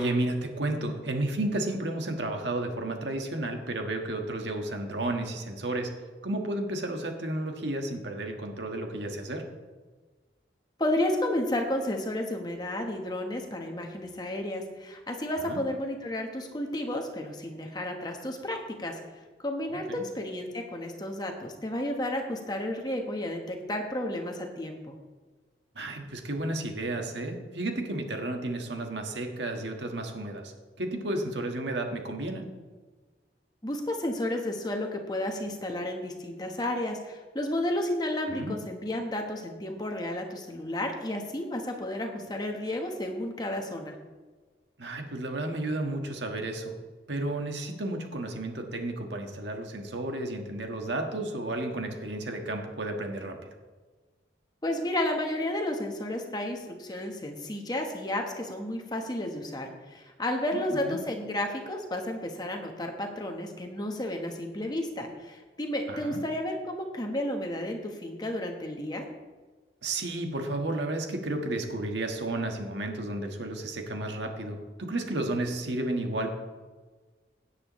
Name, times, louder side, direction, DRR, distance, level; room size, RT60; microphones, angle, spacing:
voice 1, 0.0-5.9 6.2-9.5 15.4-15.6 19.9-20.0 25.7-30.5 30.8-32.5 38.3-38.6 44.8-46.7 47.1-53.4 60.5-61.0 65.9-66.2 69.8-76.3, right 1 dB, 80° right, 3 dB, 1.6 m, -32 dB
voice 2, 10.8-19.0 19.4-24.9 33.6-43.9 54.6-69.1, left 1 dB, 20° left, 3 dB, 1.2 m, -32 dB
17.0 x 8.3 x 3.1 m, 1.3 s
head